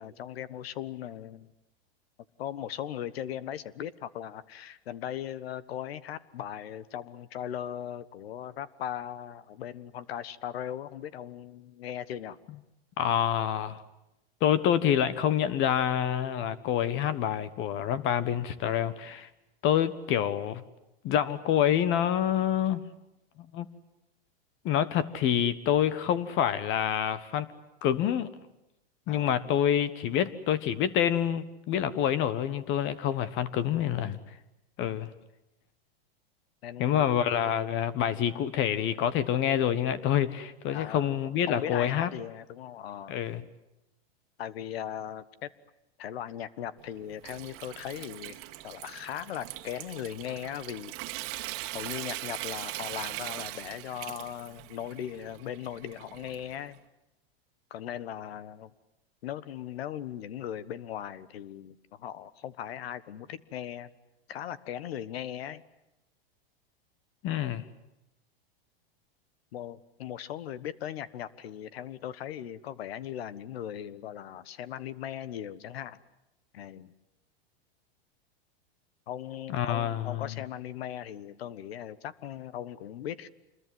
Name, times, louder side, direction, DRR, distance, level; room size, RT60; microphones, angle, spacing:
voice 1, 0.0-1.5 2.4-12.4 29.1-29.3 36.6-37.0 40.7-41.1 41.5-43.2 44.4-45.5 46.0-51.2 51.7-56.8 57.7-58.7 59.2-63.9 64.3-65.6 69.5-76.0 76.5-76.9 79.1-83.3, left 10 dB, 75° left, 17 dB, 1.4 m, -38 dB
voice 2, 13.0-13.8 14.4-19.3 19.6-20.6 21.0-22.8 23.5-23.7 24.6-27.5 27.8-28.3 29.1-34.2 34.8-35.1 36.8-42.1 43.1-43.4 67.2-67.6 79.5-80.3, left 10 dB, 40° left, 16 dB, 1.4 m, -27 dB
Water tap faucet / Sink (filling or washing) / Trickle dribble, 46.8-56.7, right 18 dB, 45° right, 1.8 m, -41 dB
27.0 x 21.5 x 9.6 m, 0.89 s
hypercardioid pair, 120°, 31 cm